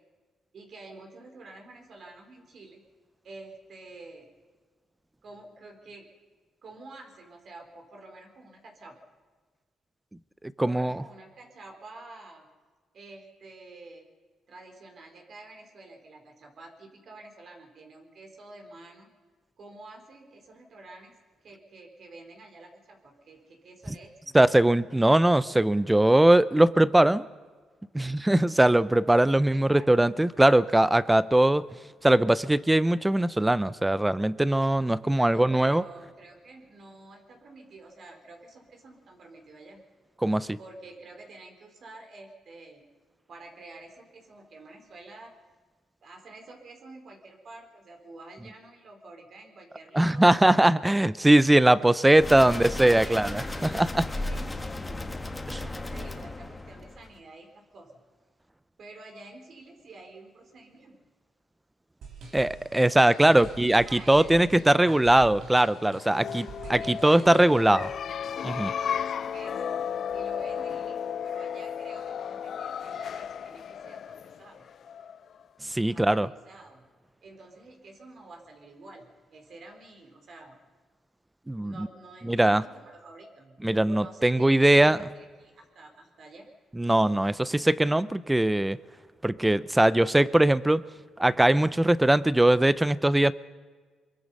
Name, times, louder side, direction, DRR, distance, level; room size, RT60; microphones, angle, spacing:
voice 1, 0.5-2.8 3.2-4.3 5.2-6.1 6.6-9.0 10.6-12.5 12.9-14.0 14.5-19.2 19.6-21.1 21.4-24.3 29.5-29.9 35.0-39.8 40.6-42.9 43.3-45.4 46.0-50.7 52.5-55.3 55.6-58.0 58.8-61.0 63.3-63.5 63.8-65.2 66.3-67.9 68.7-69.8 70.1-74.7 75.9-76.9 77.2-80.6 81.6-86.5, right 2 dB, 55° right, 3 dB, 3.9 m, -48 dB
voice 2, 10.6-10.9 24.3-27.3 27.9-31.7 32.0-35.8 40.2-40.6 49.9-53.4 53.7-53.9 55.5-55.6 62.3-67.9 68.4-68.7 75.6-76.3 81.5-81.9 82.2-82.6 83.6-85.0 86.8-88.8 89.2-90.8 91.2-93.3, right 1 dB, 10° right, 17 dB, 0.7 m, -21 dB
sound 1, 52.2-57.2, left 2 dB, 15° left, 1.5 m, -35 dB
sound 2, 62.0-67.8, right 4 dB, 75° right, 3.5 m, -45 dB
sound 3, 65.9-75.4, left 8 dB, 60° left, 0.6 m, -34 dB
23.5 x 22.5 x 5.5 m, 1.4 s
cardioid pair, 90°, 0 cm